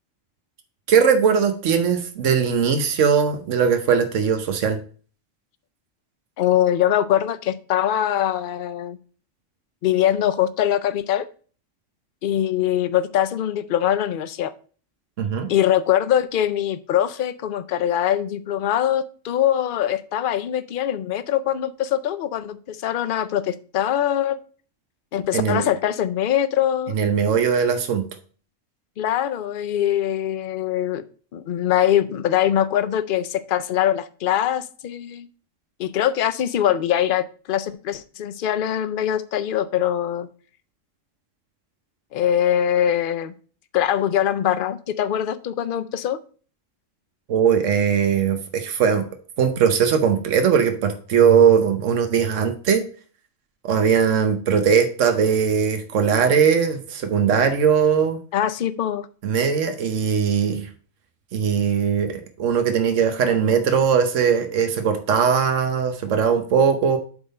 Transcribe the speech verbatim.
¿Qué recuerdos tienes del inicio de lo que fue el estallido social? Eh, yo me acuerdo que estaba eh, viviendo justo en la capital y porque estaba haciendo un diplomado en la universidad. Ujú. Y recuerdo que mi profe, como encargada del diplomado, tuvo, estaba ahí metida en el metro cuando empezó todo, cuando empezaron a protestar, En empezaron a el, saltarse el en metro, el meollo del asunto. claro, y me ahí, de ahí me acuerdo que se cancelaron las clases. Y creo que así sí volví a ir a clases presenciales en medio de estallido, pero eh, claro, porque hablan barra. ¿Qué te acuerdas tú cuando empezó? Uy, eh, fue, fue un proceso completo porque partió unos días antes. Habían protestas de escolares, secundarios, Ah, sí, pues, media y, y uno que tenía que viajar en metro, ese, eh, se cortaba, se paraba un poco.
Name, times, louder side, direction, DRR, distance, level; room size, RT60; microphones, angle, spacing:
voice 1, 0.9-4.8 15.2-15.5 25.3-25.7 26.9-28.0 47.3-49.0 49.4-52.8 53.6-58.2 59.2-60.7 61.3-67.0, right 7 dB, 90° right, 7 dB, 1.2 m, -20 dB
voice 2, 6.4-9.0 9.8-11.3 12.2-14.5 15.5-24.4 25.1-26.9 29.0-31.0 31.3-35.3 35.8-40.3 42.1-43.3 43.7-46.2 58.3-59.1, left 11 dB, 55° left, 12 dB, 0.6 m, -22 dB
8.0 x 3.6 x 5.3 m, 0.41 s
omnidirectional pair, 1.3 m